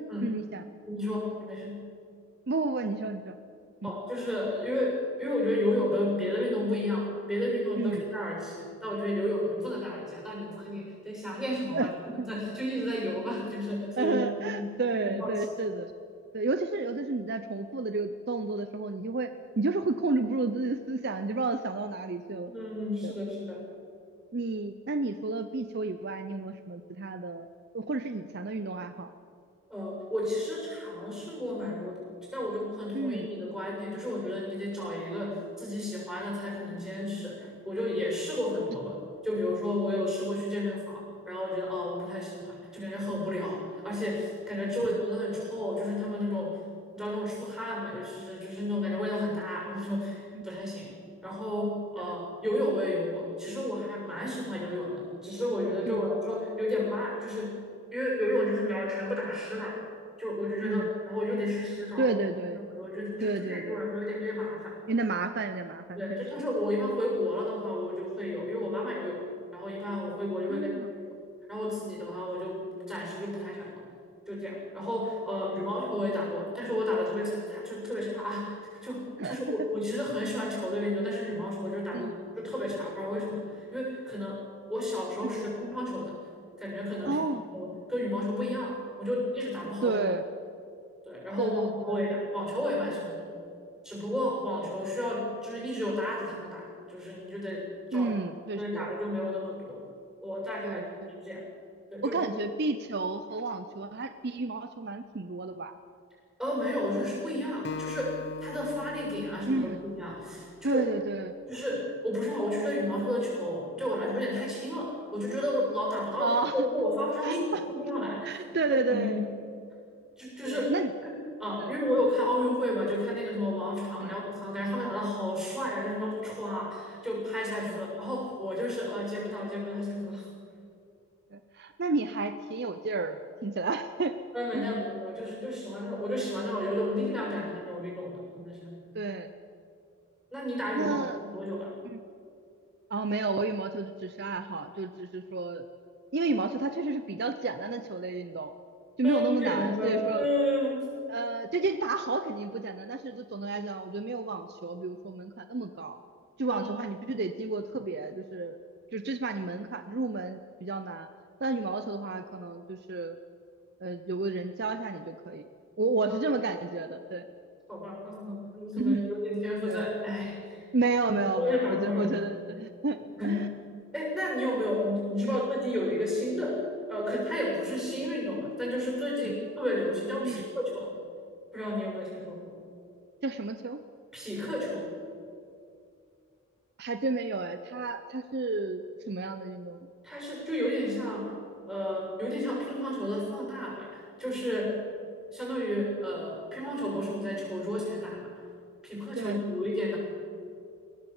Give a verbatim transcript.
嗯，你想，你说没事。不不不，你说你说，嗯哦，就是因为因为我觉得游泳跟别的运动不一样嘛，别的运动都是嗯，戴耳机，但我觉得游泳你不能戴耳机啊，那你能你得想点什么吧？你不能在就一直在游吧？就是所以我就很对对，好奇。是的，对，尤其是尤其是你在重复的这个动作的时候，你就会你就是会控制不住自己的思想，你就不知道想到哪里去了。嗯，是对的，是的。你，那你除了壁球以外，你有没有什么其他的，或者是以前的运动爱好？呃，我其实尝试过蛮多的，但我就很同意嗯你的观点，就是我觉得你得找一个自己喜欢的才可能坚持。我就也试过很多个，就比如说我有试过去健身房，然后我觉得哦我不太喜欢，就感觉很无聊，而且感觉周围的人都很臭，就是他们那种你知道那种出汗嘛，就是就是那种感觉味道很大，我就不太行。然后呃，游泳我也游过，其实我还蛮喜欢游泳的，只是我觉得对我嗯来说有点慢，就是因为游泳就是你要全部打湿嘛，就我就觉得，嗯，然后又得去洗澡，对对对我觉得这这点对我对对，来说有点有点麻烦。有点麻烦，有点麻烦，对，就但确实。是我一般回国了的话，我就会游，因为我妈妈游泳，然后一般我回国就会跟她嗯，去游，然后我自己的话我就暂时就不太想游，就这样。然后呃，羽毛球我也打过，但是我打的特别差，就特别差，就就是我我其实很喜欢球类运动，但是羽毛球我就打的嗯，就特别差，不知道为什么，因为可能我小时候是学乒乓球的，感觉可能乒哦，乓球跟羽毛球不一样，我就一直打不好这个。对对，然后对对对，网球我也打，网球我也蛮喜欢的，只不过网球需要就是一直有搭子才能打，就是你就得找人，嗯，确所以打实，的就没有那么多。我大概对对，是这样。对，就我感觉壁球和网球还比羽毛球难挺多的吧？呃没有，我觉得是不一样，就是它的发力点啊什么都嗯，不一样。就对对对，就是我不知道，我觉得羽毛球的球对我来说有点太轻了，我就觉得我老打不到它，哦，或者说我发不上力，发不上来。对对对嗯，就就是对，那你，啊，因嗯为我有看奥运会嘛，就看那个什么王昶，然嗯后我操，感觉他们打的好帅啊，就那种歘就拍下去了，然后我就是啊接不到，接不到，接不到。对，那你还挺有劲儿的，听起来。没有没有没有没有，就是就喜欢那种，我就喜欢那种有种力量感的那种运动的，真的是。对，那你打羽毛球那多久了？嗯，哦，没有，我羽毛球就只是爱好，就只是说，因为羽毛球它确实是比较简单的球类运动，就没有那么难，所以说，嗯，呃，这这打好肯定不简单，但是就总的来讲，我觉得没有网球，比如说门槛那么高。就网球的话，你必须得经过特别，就是就最起码你门槛入门比较难，但羽毛球的话，可能就是呃有个人教一下你就可以，我我是这么感觉的，对，好吧，你可能有点天赋在，对，哎，没有没有没有，我觉我觉得对，哎，那你有没有你你知道最近有一个新的，呃，可它也不是新运动吧，但就是最近特别流行，叫匹嗯，克球，不知道你有没有听说过？叫什么球？匹克球。还真没有哎，它它是什么样的运动？它是就有点像，呃，有点像乒乓球的放大版，就是相当于呃，乒乓球不是你在球桌前打嘛，匹克球对，有一点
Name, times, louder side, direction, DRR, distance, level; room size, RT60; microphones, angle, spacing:
voice 1, 0.2-0.6 2.5-3.4 3.8-3.9 7.8-8.0 11.7-11.9 14.0-15.9 16.3-19.3 19.6-22.5 23.0-23.1 24.3-27.5 27.7-29.1 32.9-33.3 42.1-42.2 44.7-45.0 50.3-50.4 52.0-52.2 55.9-56.0 60.6-60.9 62.0-62.6 63.2-63.8 64.9-66.2 70.5-70.9 75.5-75.6 79.2-79.4 81.9-82.1 85.2-85.5 87.0-87.4 89.8-90.2 91.4-92.1 97.9-98.9 100.6-100.9 102.0-105.7 109.5-109.8 110.6-111.3 116.2-116.6 117.2-117.6 118.2-119.2 120.4-120.9 121.6-121.8 124.0-124.2 127.7-127.8 131.3-134.1 134.5-134.7 138.9-139.3 140.8-141.2 141.9-142.0 142.9-145.7 146.1-148.5 149.0-150.3 151.1-156.0 156.4-158.6 158.9-161.1 161.4-163.2 163.8-165.5 165.8-167.3 168.8-169.1 169.7-169.9 170.7-173.0 173.2-173.5 175.2-175.4 179.2-179.3 180.2-180.4 183.2-183.8 186.8-189.9 199.2-199.4, right 3 dB, 50° right, 10 dB, 0.6 m, -31 dB
voice 2, 0.8-1.8 3.8-11.9 12.2-14.7 14.9-15.3 22.4-23.6 29.7-32.1 32.3-39.0 39.2-46.6 46.9-50.9 51.2-57.6 57.9-59.9 60.2-62.2 62.6-64.8 66.0-69.3 69.5-70.7 71.0-71.2 71.5-73.8 74.3-84.4 84.7-86.2 86.6-87.2 87.5-90.0 91.1-93.2 93.8-98.1 98.6-99.8 100.2-101.4 101.9-102.4 106.4-109.7 109.9-110.8 111.5-119.3 120.2-120.7 121.0-121.1 121.4-130.3 134.3-138.8 140.3-141.7 149.0-150.8 156.5-156.7 166.1-166.2 167.7-170.7 171.1-172.2 173.2-173.5 173.9-176.6 176.9-180.9 181.5-182.5 184.1-184.9 190.0-191.3 191.7-194.8 195.3-198.3 198.8-200.0, left 1 dB, ahead, -3 dB, 7.0 m, -32 dB
Acoustic guitar, 107.6-110.9, left 3 dB, 50° left, 0.6 m, -41 dB
22.0 x 18.0 x 7.2 m, 2.4 s
head